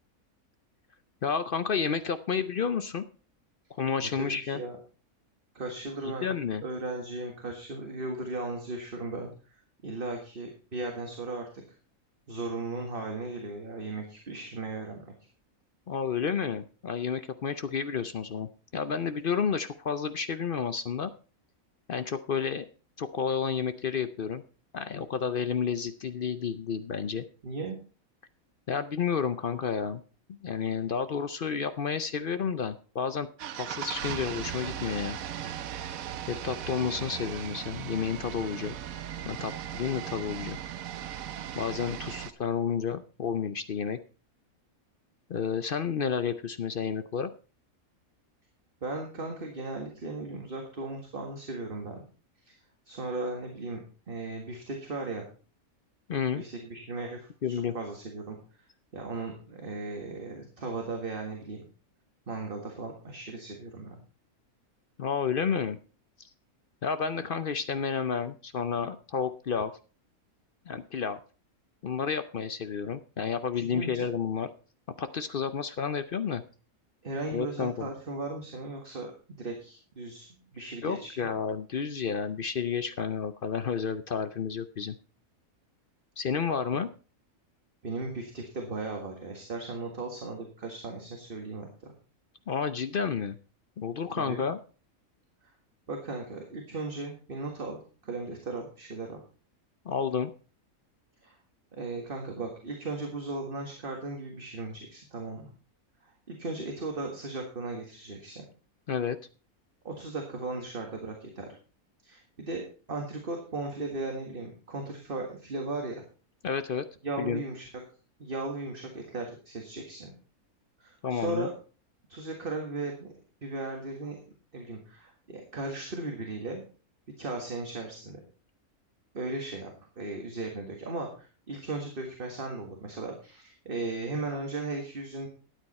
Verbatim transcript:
Ya kanka yemek yapmayı biliyor musun? Konu Ne tabii ki açılmışken. ya. Kaç yıldır Cidden ben mi? öğrenciyim, kaç yıl- yıldır yalnız yaşıyorum ben. İlla ki bir yerden sonra artık zorunluluğun haline geliyor ya yemek pişirmeyi öğrenmek. Aa öyle mi? Aa, yemek yapmayı çok iyi biliyorsun o zaman. Ya ben de biliyorum da çok fazla bir şey bilmiyorum aslında. Yani çok böyle çok kolay olan yemekleri yapıyorum. Yani o kadar da elim lezzetli değil, değil, değil bence. Niye? Ya bilmiyorum kanka ya. Yani daha doğrusu yapmayı seviyorum da bazen tatsız çıkınca hoşuma gitmiyor ya. Hep tatlı olmasını seviyorum mesela. Yemeğin tadı olacak. Yani tatlı değil mi tadı olacak. Bazen tuzsuz falan olunca olmuyor işte yemek. Ee, sen neler yapıyorsun mesela yemek olarak? Ben kanka genellikle ne bileyim uzak doğu mutfağını seviyorum ben. Sonra ne bileyim e, biftek var ya, Hı, biftek pişirmeyi biliyorum çok biliyorum. fazla seviyorum. Ya onun e, tavada veya ne bileyim mangalda falan aşırı seviyorum ben. Aa öyle mi? Ya ben de kanka işte menemen, sonra tavuk pilav, yani pilav. Bunları yapmayı seviyorum. Yani yapabildiğim Ciddi şeyler de misin? bunlar. Ha, patates kızartması falan da yapıyorum da. Herhangi bir Evet özel kanka. tarifin var mı senin yoksa direkt düz pişir Yok geç? ya düz ya bir şey geç kanka o kadar özel bir tarifimiz yok bizim. Senin var mı? Benim biftekte bayağı var ya. İstersen not al sana da birkaç tanesini söyleyeyim hatta. Aa cidden mi? Olur kanka. Tabii. Bak kanka ilk önce bir not al. Kalem defter al bir şeyler al. Aldım. Ee, kanka bak ilk önce buzdolabından çıkardığın gibi pişirmeyeceksin, tamam mı? İlk önce eti oda sıcaklığına getireceksin. Evet. otuz dakika falan dışarıda bırak yeter. Bir de antrikot, bonfile veya ne bileyim kontrfile var ya, Evet evet. yağlı Biliyorum. yumuşak, yağlı yumuşak etler seçeceksin. Tamamdır. Sonra tuz ve karabiber biberlerini ne bileyim e, karıştır birbiriyle bir kasenin içerisinde. Öyle şey yap. E, üzerine dök. Ama ilk önce dökmesen de olur. Mesela e, hemen önce her iki yüzün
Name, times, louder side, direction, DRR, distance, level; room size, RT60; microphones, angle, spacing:
voice 1, 1.2-3.0 3.8-4.6 6.2-6.6 15.9-21.1 21.9-22.7 23.0-24.4 24.7-27.2 28.7-30.0 30.3-33.3 33.6-35.2 36.3-38.8 39.3-40.6 41.6-44.0 45.3-47.3 56.1-56.4 57.4-57.7 65.0-65.8 66.8-69.7 70.7-71.2 71.8-74.5 75.0-76.4 77.3-77.9 80.6-84.9 86.2-86.9 92.5-93.4 93.8-94.6 99.8-100.3 108.9-109.2 116.4-116.8 117.2-117.4 121.0-121.5, left 6 dB, 55° left, 11 dB, 0.6 m, -31 dB
voice 2, 4.0-4.8 5.5-6.3 6.6-11.6 12.3-15.0 27.4-27.8 48.8-52.0 52.4-52.6 52.9-53.8 54.1-55.3 56.4-58.4 58.9-61.6 62.3-64.0 73.5-74.1 77.0-81.4 87.8-91.9 94.2-94.4 95.9-99.2 101.2-101.4 101.7-105.5 106.0-108.4 109.8-111.6 112.0-116.0 117.0-117.7 118.2-120.1 120.8-121.5 122.1-123.1 123.4-124.2 124.5-126.6 127.2-128.2 129.1-135.3, right 2 dB, 40° right, 2 dB, 1.9 m, -37 dB
sound 1, 33.4-42.3, right 10 dB, 75° right, 1.1 m, -37 dB
13.0 x 9.2 x 4.2 m, 0.36 s
omnidirectional pair, 1.5 m